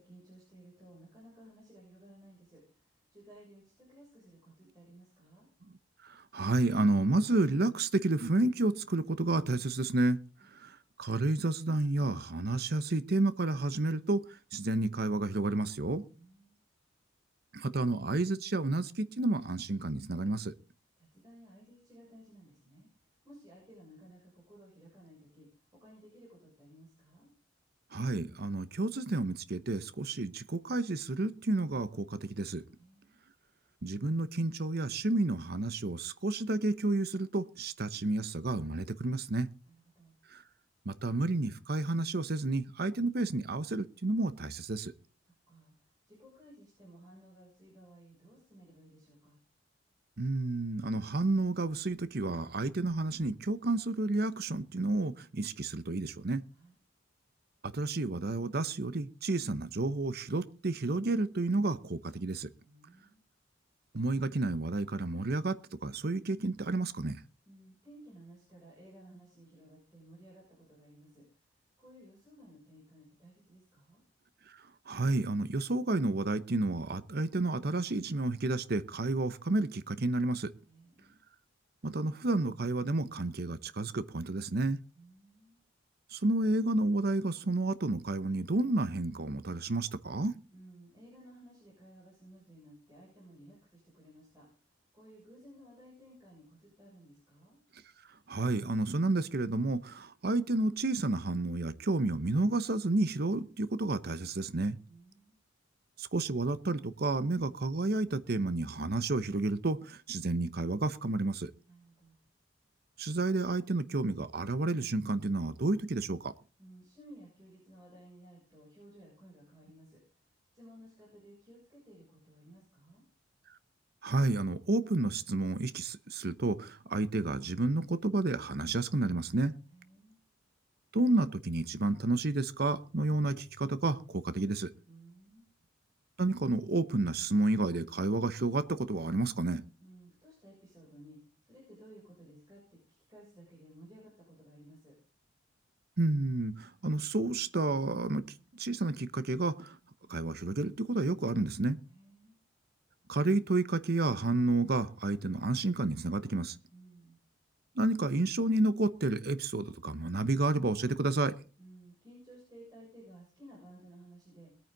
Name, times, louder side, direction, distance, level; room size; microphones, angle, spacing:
voice 1, 0.0-5.5 10.4-10.5 16.1-16.6 21.0-27.3 32.8-33.2 39.6-40.2 45.2-49.4 56.5-56.8 62.6-63.2 67.5-71.3 71.8-74.0 80.6-81.2 84.9-85.6 90.5-97.6 104.9-105.4 111.7-112.2 116.6-120.0 120.5-123.0 129.7-130.2 134.9-135.5 139.8-142.8 143.1-145.0 151.9-152.4 156.7-157.2 161.6-164.5, right 1 dB, 20° right, 6.9 m, -56 dB
voice 2, 6.1-10.2 10.5-10.7 11.0-14.2 14.5-16.0 17.5-20.5 27.9-32.6 33.8-39.5 40.3-40.4 40.9-44.9 50.2-56.4 57.6-62.5 63.9-67.2 74.9-80.5 81.8-84.8 86.1-90.3 98.3-104.8 106.0-111.5 113.0-116.3 124.0-129.5 130.9-134.7 136.2-139.6 146.0-148.2 148.6-149.8 150.1-151.8 153.1-156.6 157.8-161.3, right 2 dB, 55° right, 0.9 m, -30 dB
21.5 x 9.2 x 3.9 m
head